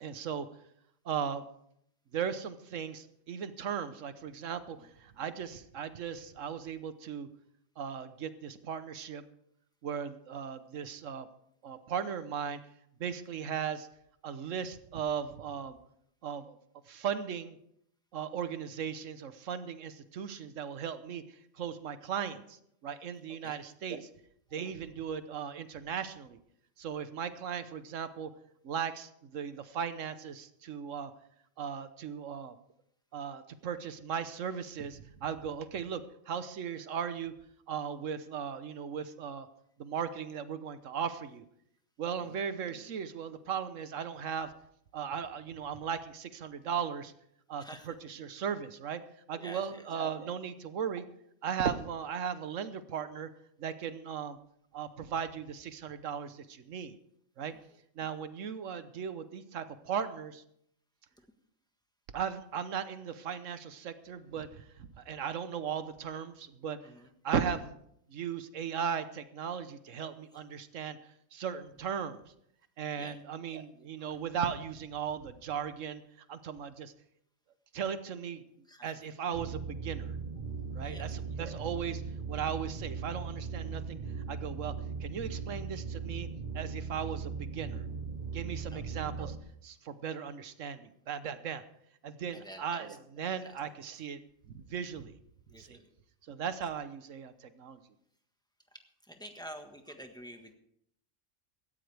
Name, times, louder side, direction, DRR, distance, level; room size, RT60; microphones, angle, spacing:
voice 1, 0.0-0.5 1.0-1.4 2.1-7.3 7.8-9.2 9.8-11.3 11.6-12.6 13.0-13.9 14.2-15.8 16.2-16.6 16.9-17.6 18.1-21.2 21.6-22.6 22.8-24.0 24.5-26.4 26.8-28.3 28.6-31.1 31.6-32.5 33.1-36.0 36.3-37.3 37.7-39.5 39.8-41.4 42.0-44.5 44.9-47.1 47.5-49.0 49.3-51.0 51.4-53.3 53.6-54.4 54.7-56.9 57.4-57.5 58.0-60.4 62.1-66.8 67.2-67.8 68.1-71.0 71.3-72.2 72.8-76.0 76.3-76.9 77.7-78.4 78.8-80.1 80.7-82.0 82.3-84.0 84.3-84.7 85.0-86.3 86.5-87.8 88.3-89.3 89.6-91.6 92.0-94.2 94.5-95.1 95.6-95.8 96.3-97.8, right 7 dB, 80° right, 12 dB, 1.3 m, -37 dB
voice 2, 47.6-47.9 49.4-49.8 57.5-57.8 66.8-67.1 70.3-70.4 73.0-73.2 74.0-74.2 78.6-78.9 80.8-81.1 88.7-88.9 92.3-93.6 95.5-95.9 96.3-96.4 98.7-100.5, equal, 5° left, 4 dB, 1.4 m, -50 dB
sound 1, 79.3-89.4, right 5 dB, 40° right, 1.2 m, -39 dB
17.5 x 14.0 x 3.4 m, 0.73 s
omnidirectional pair, 1.3 m